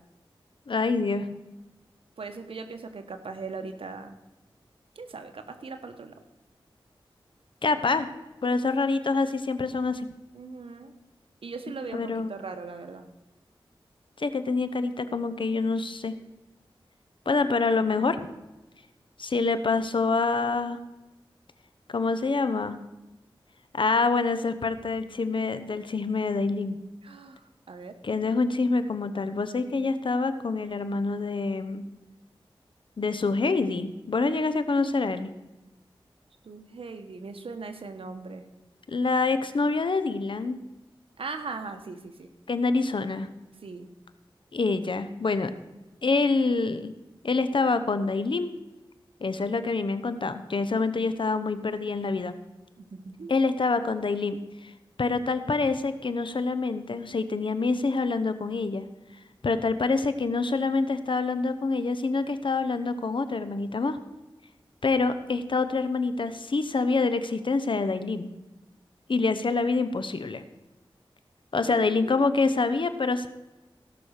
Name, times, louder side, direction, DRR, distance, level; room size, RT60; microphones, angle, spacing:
voice 1, 0.7-1.3 7.6-8.1 8.4-10.1 11.9-12.3 14.2-16.1 17.3-18.3 19.2-20.8 21.9-22.8 23.7-26.8 28.0-31.8 33.0-35.3 38.9-40.6 42.5-43.3 44.5-45.5 46.0-46.9 47.2-48.5 49.2-52.3 53.3-54.7 55.0-58.9 59.4-64.0 64.8-68.3 69.1-70.4 71.5-73.3, left 3 dB, 65° left, 11 dB, 1.0 m, -26 dB
voice 2, 2.2-4.2 4.9-6.1 10.3-10.9 11.4-13.0 27.0-28.0 36.4-38.4 41.2-42.3 43.6-43.9 52.8-53.3 71.6-72.2, right 4 dB, 85° right, 7 dB, 1.3 m, -39 dB
16.5 x 6.2 x 6.7 m, 1.0 s
wide cardioid pair, 65°, 9 cm